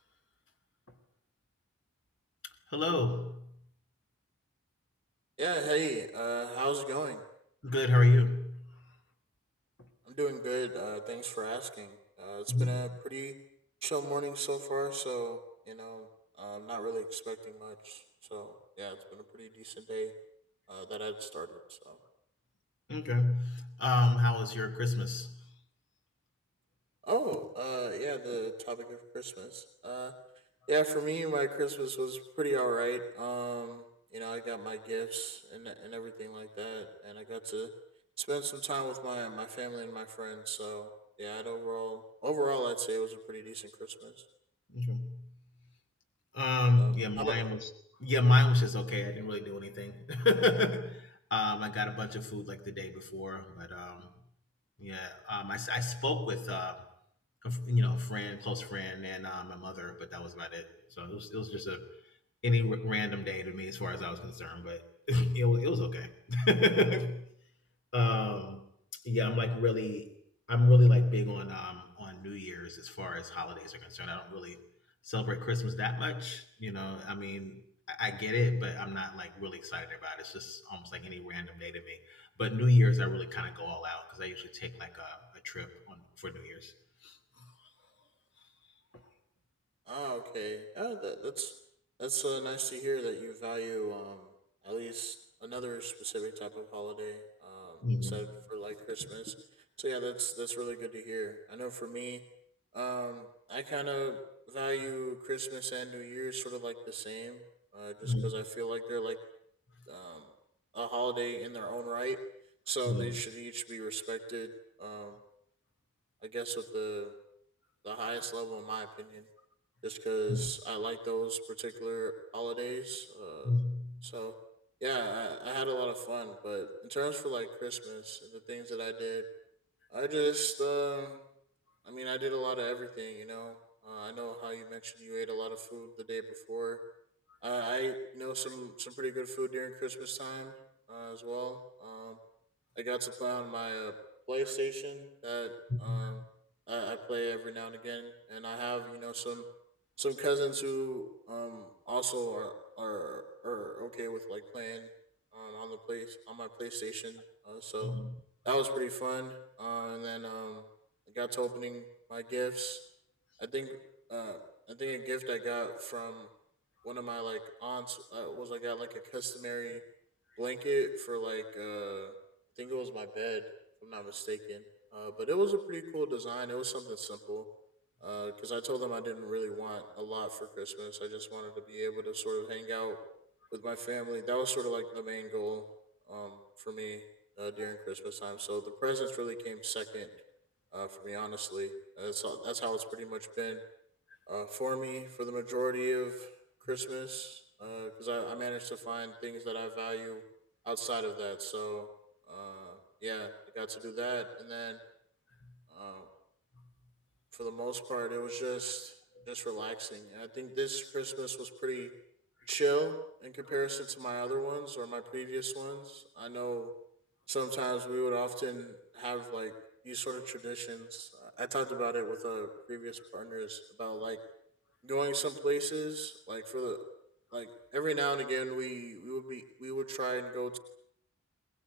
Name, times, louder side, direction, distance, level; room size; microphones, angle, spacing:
voice 1, 2.7-3.5 7.6-8.8 12.5-12.9 22.9-25.4 44.7-45.3 46.3-47.7 48.0-54.1 54.8-56.9 57.4-60.7 61.0-61.9 62.4-67.3 67.9-68.6 68.9-70.2 70.5-74.6 75.0-86.7 87.0-87.5 88.9-89.0 97.8-98.3 108.0-108.4 112.9-113.2 120.3-120.5 123.4-124.1 145.7-146.2 157.8-158.1 159.8-159.9 173.9-174.0 209.1-209.2 213.4-213.5, left 2 dB, 60° left, 2.9 m, -31 dB
voice 2, 5.4-7.2 10.0-13.3 13.8-15.4 15.7-16.1 16.4-18.0 18.3-20.1 20.7-22.0 27.0-30.1 30.7-33.9 34.1-37.7 38.2-40.9 41.2-44.1 46.8-47.4 89.9-91.5 92.0-94.3 94.6-95.2 95.4-99.3 99.8-102.2 102.7-104.2 104.5-107.4 107.7-109.2 109.9-110.3 110.7-112.2 112.7-114.5 114.8-115.2 116.2-117.1 117.8-119.3 119.8-123.5 124.0-124.3 124.8-129.2 129.9-131.2 131.8-133.6 133.8-136.8 137.4-140.5 140.9-142.2 142.8-143.9 144.3-145.5 145.8-146.2 146.7-149.4 150.0-154.9 155.3-157.9 158.4-160.6 161.1-162.8 163.4-163.8 164.1-164.4 164.7-166.3 166.8-169.8 170.4-172.1 172.6-173.4 173.8-174.6 174.9-177.4 178.0-183.0 183.5-185.6 186.1-186.4 186.7-187.0 187.4-190.1 190.7-193.6 194.3-196.3 196.7-200.2 200.6-201.9 202.3-204.8 205.7-206.1 207.3-208.9 209.3-211.9 212.5-216.7 217.3-219.5 219.8-224.2 224.8-226.8 227.3-230.6, right 2 dB, 30° right, 3.0 m, -36 dB
22.5 x 21.5 x 9.6 m
head